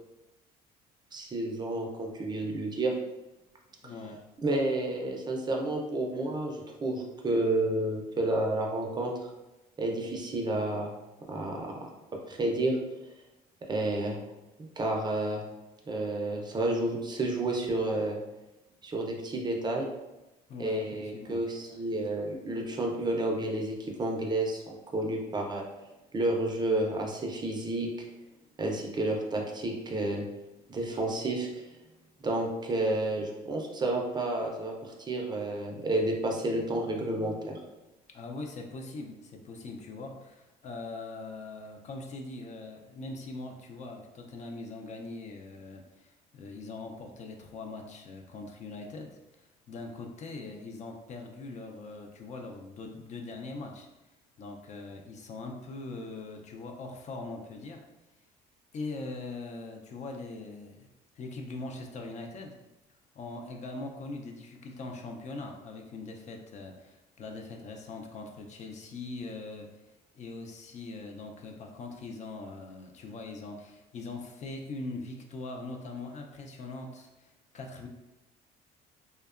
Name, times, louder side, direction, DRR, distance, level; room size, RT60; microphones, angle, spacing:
voice 1, 1.1-2.9 4.4-9.1 9.8-10.9 11.3-11.8 12.3-12.8 13.7-14.2 14.8-15.4 15.9-18.2 18.8-19.9 20.6-25.6 26.1-27.9 28.6-30.2 30.7-31.5 32.2-37.6, right 2 dB, 25° right, 0 dB, 0.4 m, -30 dB
voice 2, 3.8-4.2 20.5-21.4 38.1-53.9 54.4-57.9 58.7-60.9 61.2-62.6 63.2-69.8 70.1-77.9, left 3 dB, 45° left, 2 dB, 0.4 m, -41 dB
2.7 x 2.2 x 2.3 m, 1.0 s
cardioid pair, 110°, 17 cm